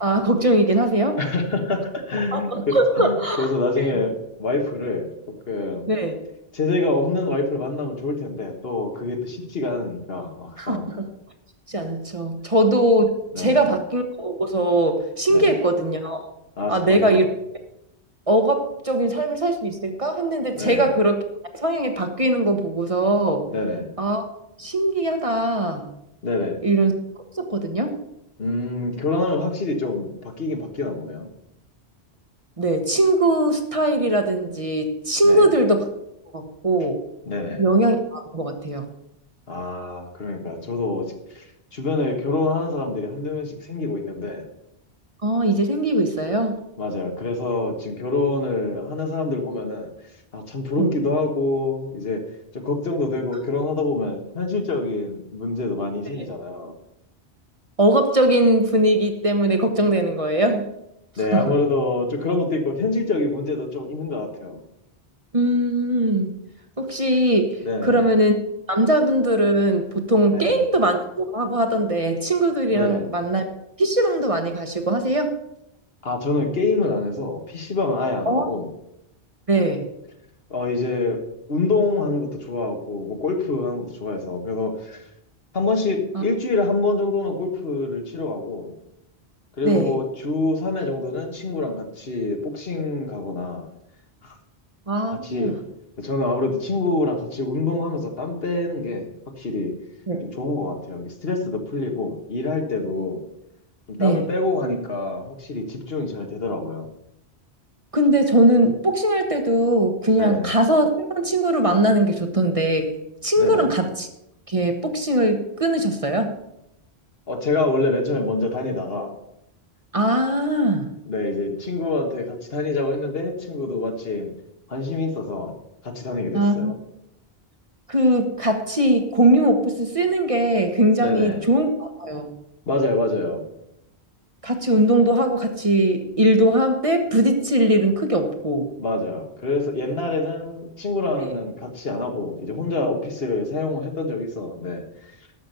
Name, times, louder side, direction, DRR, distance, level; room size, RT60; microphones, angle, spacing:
voice 1, 0.0-1.2 2.3-3.5 5.9-6.1 10.6-11.0 11.7-16.2 16.7-17.2 18.3-21.2 21.5-23.5 24.0-24.2 24.6-25.9 26.6-26.9 27.4-28.0 32.6-35.9 36.3-37.0 37.6-38.9 45.2-46.6 50.8-51.0 57.8-60.7 61.3-61.4 65.3-66.3 66.8-68.3 68.7-73.4 73.8-75.3 78.3-78.5 79.5-79.9 86.1-86.2 89.6-89.9 94.9-95.5 100.1-100.2 104.0-104.3 107.9-112.9 113.2-114.1 114.5-116.3 119.9-120.9 126.3-126.7 127.9-132.3 134.4-138.7 141.2-141.3, right 1 dB, 35° right, 5 dB, 1.1 m, -20 dB
voice 2, 1.2-5.1 5.5-5.9 6.5-10.9 13.3-13.7 15.3-15.5 16.6-17.2 20.5-20.9 23.5-23.9 26.2-26.6 28.4-31.3 35.2-35.5 37.3-37.6 39.5-44.4 46.8-49.9 50.3-52.3 52.5-56.8 61.2-64.6 67.6-68.1 70.3-70.6 72.7-73.1 76.0-78.7 80.5-85.0 85.5-88.7 89.6-93.7 94.2-94.4 95.2-95.6 96.0-99.1 99.4-99.7 100.2-103.2 103.9-106.9 110.2-110.5 113.4-113.7 117.3-119.1 121.1-124.3 124.7-125.6 125.8-126.7 131.0-131.4 132.7-133.4 138.8-145.1, left 2 dB, 65° left, 4 dB, 1.8 m, -26 dB
13.0 x 6.0 x 6.8 m, 0.83 s
omnidirectional pair, 1.1 m